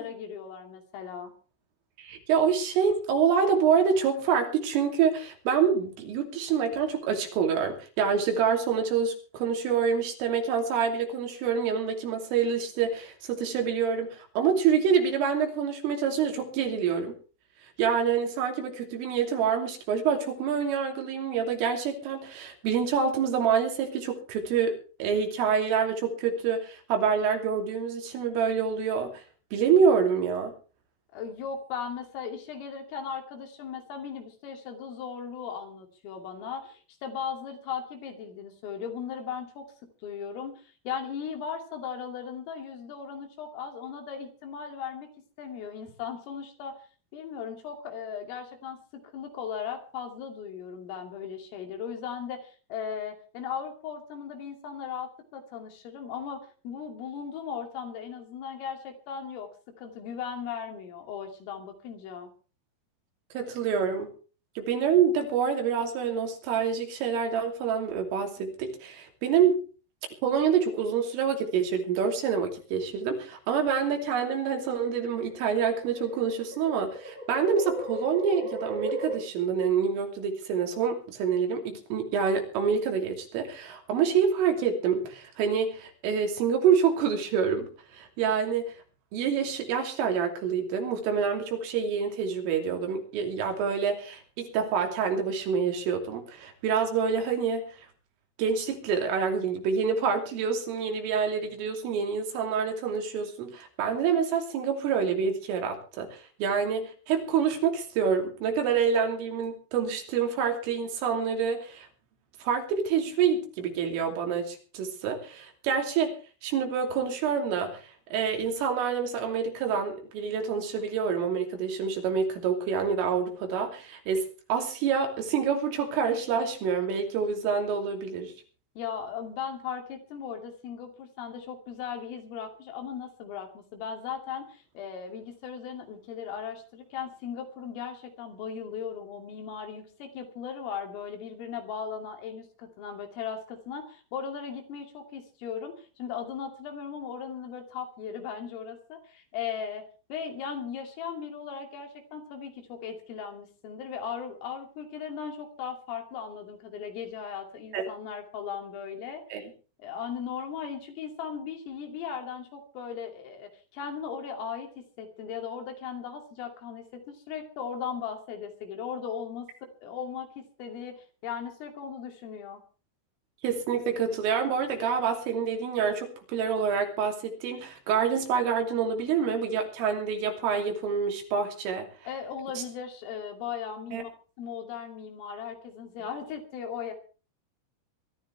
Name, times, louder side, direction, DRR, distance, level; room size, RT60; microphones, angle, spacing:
voice 1, 0.0-1.3 31.1-39.7 40.0-45.1 45.4-46.8 47.1-59.5 59.8-62.3 128.8-149.8 150.1-159.2 159.8-172.6 182.0-184.1 184.4-186.9, left 7 dB, 90° left, 4 dB, 5.3 m, -37 dB
voice 2, 2.0-17.1 17.8-29.2 29.5-30.5 63.4-64.1 64.6-69.6 70.2-87.7 87.9-88.7 89.1-97.6 98.4-111.9 112.4-116.1 116.4-117.8 118.1-124.3 124.5-128.3 157.7-157.8 159.3-159.4 173.4-181.9 182.6-182.7 183.9-184.0, right 6 dB, 85° right, 3 dB, 5.4 m, -27 dB
sound 1, 70.6-71.4 72.6-73.0 73.9-79.2, right 2 dB, 15° right, 1.9 m, -38 dB
23.0 x 13.5 x 3.4 m, 0.37 s
omnidirectional pair, 5.7 m